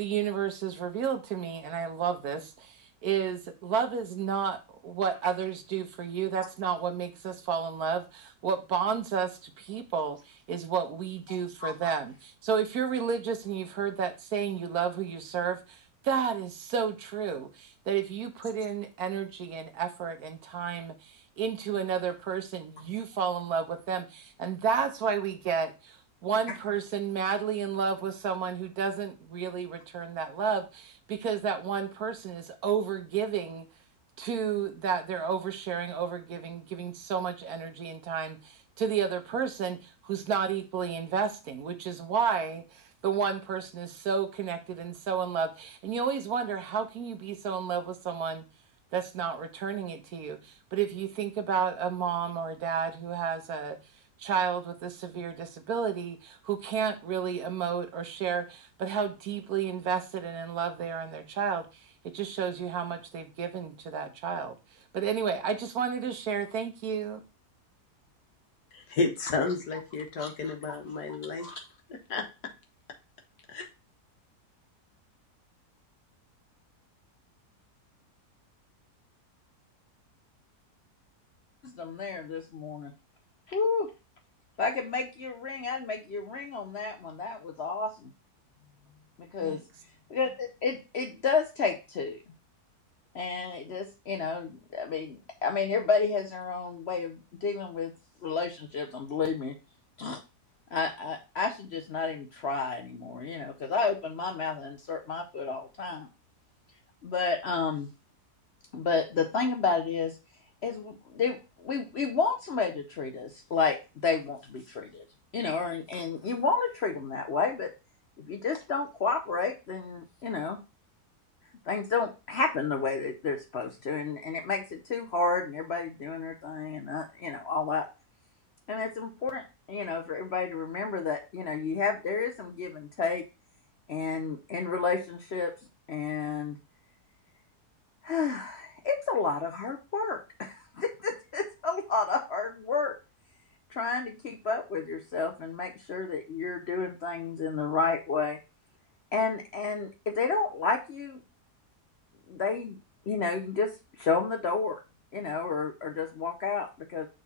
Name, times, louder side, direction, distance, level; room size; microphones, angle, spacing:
voice 1, 0.0-4.6 4.8-33.6 34.2-48.4 48.9-53.8 54.2-64.6 64.9-67.2 89.4-89.6, right 7 dB, 70° right, 1.3 m, -31 dB
voice 2, 11.3-11.7 70.2-70.3 71.4-71.6 81.6-82.9 83.5-83.9 84.6-88.1 89.2-89.6 90.1-92.2 93.1-97.9 98.2-99.5 100.0-100.2 100.7-106.1 107.0-107.9 108.7-110.1 110.6-113.8 114.0-115.0 115.3-117.7 118.2-120.6 121.7-127.9 128.7-129.4 129.7-133.2 133.9-135.5 135.9-136.6 138.0-143.0 143.7-148.4 149.1-151.2 152.3-152.8 153.1-153.7 154.0-154.8 155.1-157.1, left 4 dB, 55° left, 0.8 m, -31 dB
voice 3, 68.7-71.5 71.9-72.2 73.5-73.7, left 3 dB, 75° left, 1.7 m, -31 dB
6.3 x 3.9 x 4.1 m
omnidirectional pair, 1.7 m